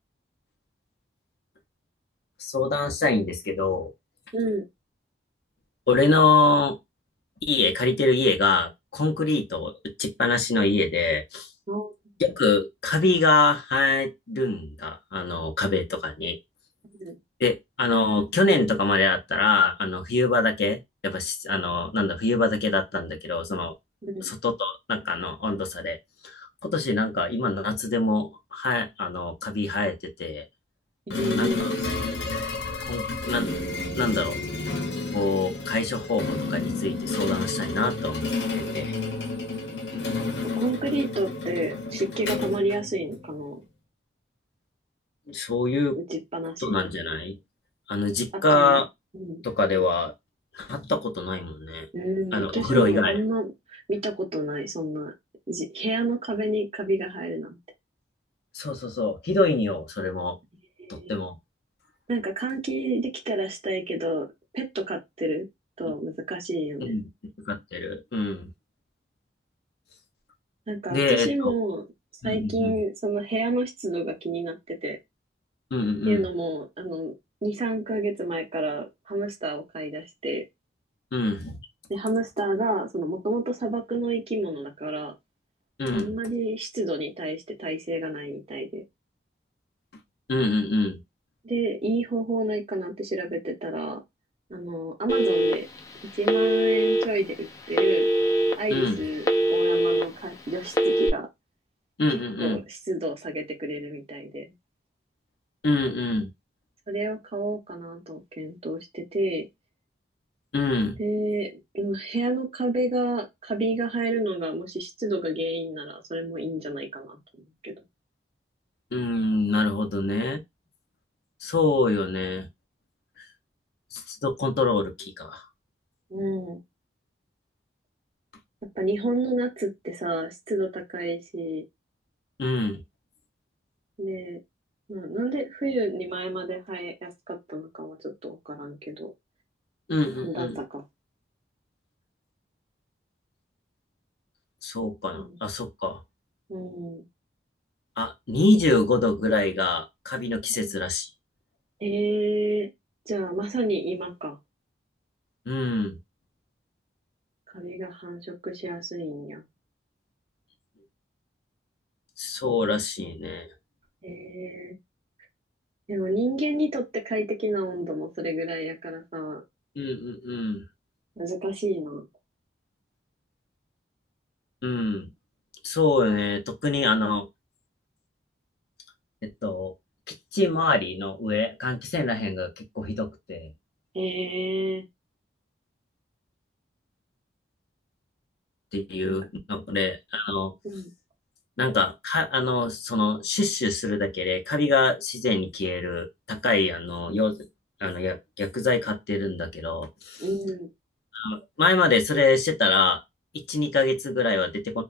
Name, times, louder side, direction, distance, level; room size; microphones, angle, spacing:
voice 1, 2.4-3.9 5.9-6.8 7.5-11.5 12.2-16.4 17.4-23.7 24.2-26.0 26.2-30.4 31.3-31.7 32.8-33.6 33.9-34.4 35.1-38.3 38.5-38.9 45.3-46.0 46.6-47.4 47.9-48.8 49.4-50.1 50.5-51.9 52.3-53.2 58.5-60.4 60.9-61.4 66.8-67.0 67.5-68.5 70.9-71.5 72.2-72.7 75.7-76.2 81.1-81.6 85.8-86.1 90.3-91.0 98.7-99.0 102.0-102.6 105.6-106.3 110.5-111.0 118.9-120.4 121.4-122.5 123.2-123.3 123.9-125.4 132.4-132.8 139.9-140.6 144.6-146.0 148.0-151.1 155.5-156.0 162.2-163.5 169.8-170.6 174.6-175.1 175.6-177.3 179.2-179.7 180.1-183.5 188.7-190.5 191.6-197.5 197.8-200.2 201.1-203.0 203.3-204.8, left 3 dB, 60° left, 0.6 m, -25 dB
voice 2, 4.3-4.7 11.7-11.9 17.0-17.1 24.1-24.3 31.2-31.7 38.7-38.9 40.6-43.6 45.9-46.8 48.5-48.8 49.1-49.4 51.9-55.1 55.5-57.6 60.8-61.1 62.1-64.3 64.5-65.5 65.8-67.0 70.7-71.8 72.2-75.0 76.1-77.1 77.4-80.4 81.9-85.1 85.9-88.8 91.4-94.0 94.5-95.7 96.1-98.1 98.6-101.3 102.1-104.4 106.9-109.5 111.0-117.8 126.1-126.6 128.7-131.6 134.0-134.4 134.9-139.1 140.2-140.8 145.1-145.4 146.5-147.0 150.6-150.7 151.8-152.7 153.1-154.4 157.5-159.4 164.0-164.8 165.9-169.4 171.2-172.0 183.9-184.8 189.0-189.2 190.6-190.9 200.2-200.7, right 1 dB, 35° right, 0.6 m, -29 dB
sound 1, 31.1-43.4, left 3 dB, 85° left, 0.9 m, -30 dB
Telephone, 95.1-95.8 96.2-97.0 97.7-98.5 99.0-100.0 100.7-101.1, right 1 dB, 20° left, 0.3 m, -22 dB
2.7 x 2.2 x 2.3 m
head